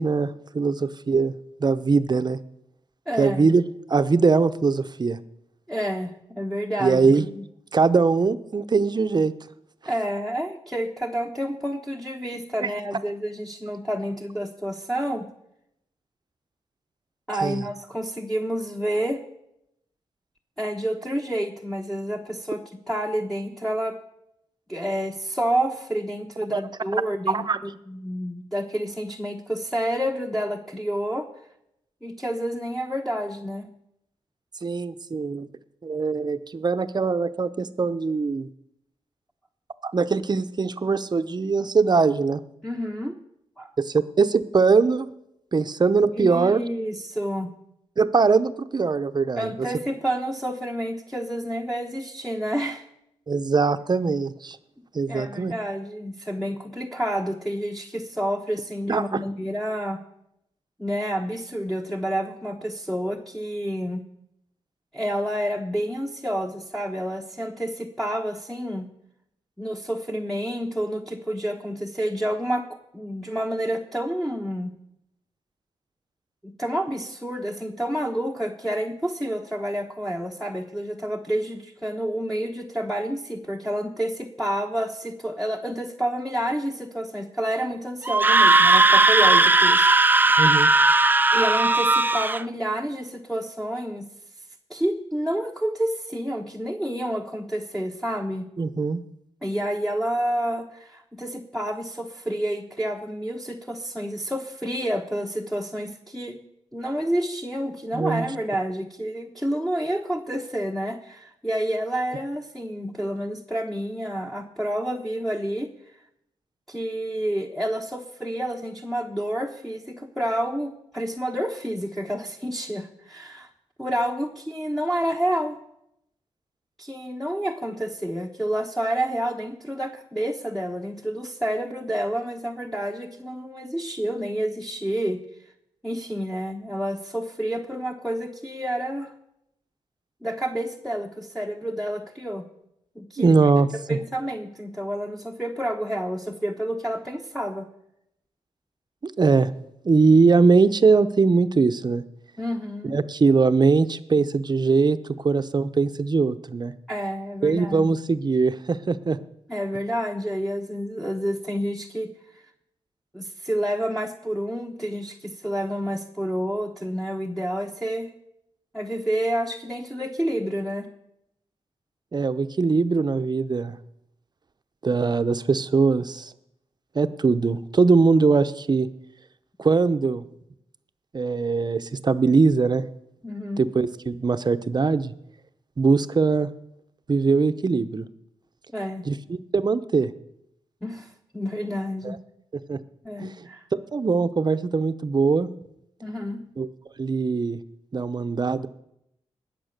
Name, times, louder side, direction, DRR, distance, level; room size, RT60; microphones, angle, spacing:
voice 1, 0.0-1.3 1.6-2.4 3.2-3.6 3.9-5.2 6.8-7.3 7.7-9.3 12.6-12.7 17.4-17.6 26.5-26.6 27.3-27.6 34.6-35.5 35.8-38.5 39.8-42.4 43.8-45.1 45.5-46.6 48.0-49.5 53.3-54.6 54.9-55.5 58.9-59.2 90.4-90.7 98.6-99.0 107.9-108.3 143.2-144.0 149.0-149.5 149.8-152.0 152.8-156.7 157.4-159.2 172.1-173.7 174.8-176.3 176.9-178.9 179.6-180.2 181.1-182.8 183.6-185.1 185.8-186.5 187.1-188.1 189.1-190.1 192.0-192.2 192.7-192.8 193.2-193.5 193.9-195.5 196.6-196.7 197.0-197.6 197.9-198.7, right 4 dB, 40° right, 11 dB, 0.8 m, -21 dB
voice 2, 3.1-3.5 5.7-7.5 9.8-15.3 17.3-19.2 20.6-24.0 24.7-31.3 32.0-33.7 42.6-43.1 43.6-43.7 46.2-47.5 49.4-52.8 55.1-60.0 60.8-64.0 64.9-68.9 69.6-74.7 76.4-89.9 91.3-94.1 94.7-98.5 99.4-106.4 106.7-115.7 116.7-123.5 123.8-125.6 126.8-135.2 135.8-139.1 140.2-142.4 142.9-143.3 143.9-147.7 152.4-153.0 156.9-157.9 159.5-162.4 163.1-168.1 168.7-170.9 183.2-183.7 188.7-189.0 190.8-192.2 193.0-193.7 196.0-196.4, equal, ahead, 1 dB, 1.2 m, -29 dB
Screaming, 88.1-92.4, right 3 dB, 15° right, 0.4 m, -17 dB
19.5 x 7.6 x 6.6 m, 0.81 s
cardioid pair, 75°, 11 cm